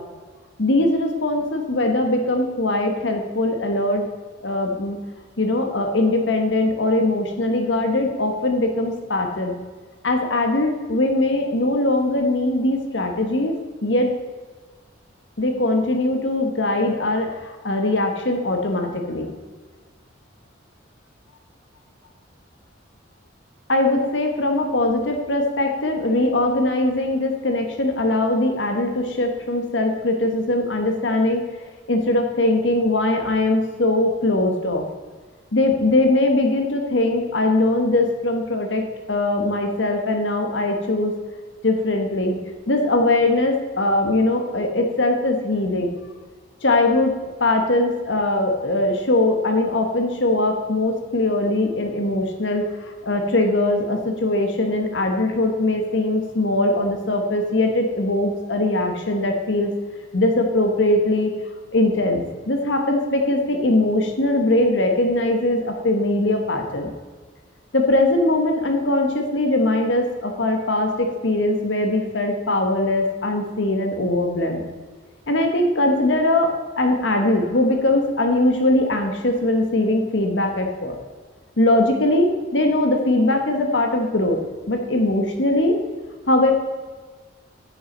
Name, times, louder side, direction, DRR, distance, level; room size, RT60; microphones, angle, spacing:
voice 1, 0.6-4.1 4.4-5.0 5.4-9.6 10.0-13.5 13.8-14.1 15.4-19.3 23.7-31.4 31.9-34.8 35.5-41.1 41.6-42.4 42.7-45.9 46.6-59.7 60.1-61.3 61.7-66.9 67.7-74.6 75.3-81.0 81.6-84.4 84.7-85.8 86.3-86.5, left 2 dB, 80° left, 4 dB, 1.2 m, -21 dB
9.6 x 8.7 x 3.9 m, 1.4 s
head